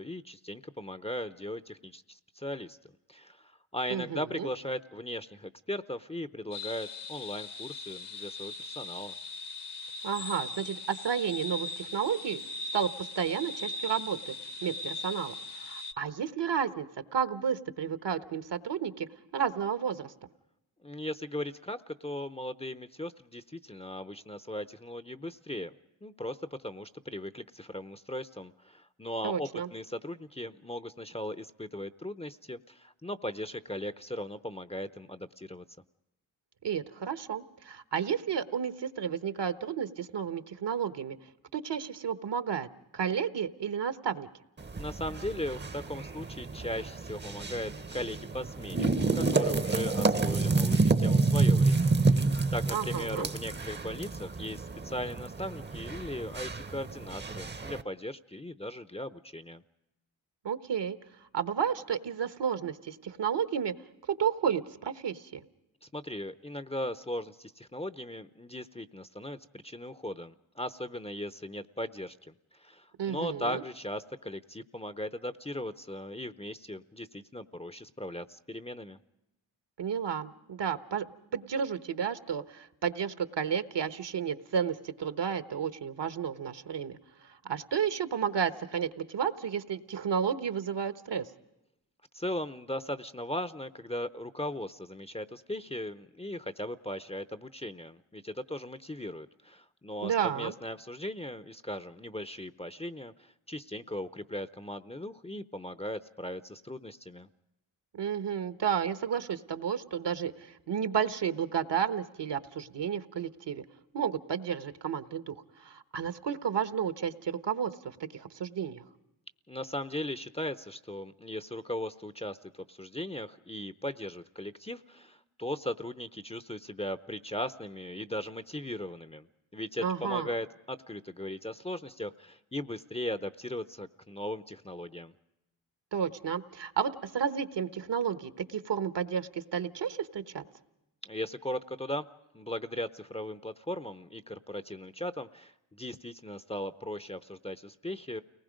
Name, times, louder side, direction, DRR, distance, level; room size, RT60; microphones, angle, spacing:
voice 1, 0.0-2.8 3.1-9.1 20.8-25.7 26.0-35.6 44.8-59.6 65.8-69.4 69.6-79.0 92.1-107.3 119.5-135.1 141.0-142.1 142.3-148.2, left 1 dB, 15° left, 13 dB, 0.7 m, -38 dB
voice 2, 3.9-4.5 10.0-12.4 12.7-14.3 14.6-16.9 17.1-20.1 29.2-29.7 36.6-41.2 41.5-42.7 42.9-44.3 52.7-53.3 60.4-61.0 61.3-63.7 64.1-65.4 73.0-73.6 79.8-81.1 81.3-91.3 100.0-100.5 107.9-113.6 113.9-118.8 129.8-130.3 135.9-140.4, right 7 dB, 60° right, 12 dB, 1.2 m, -32 dB
sound 1, 6.5-15.9, left 2 dB, 55° left, 1.1 m, -39 dB
sound 2, 44.6-57.8, right 3 dB, 20° right, 0.8 m, -29 dB
29.5 x 19.5 x 5.2 m, 0.89 s
cardioid pair, 55°, 48 cm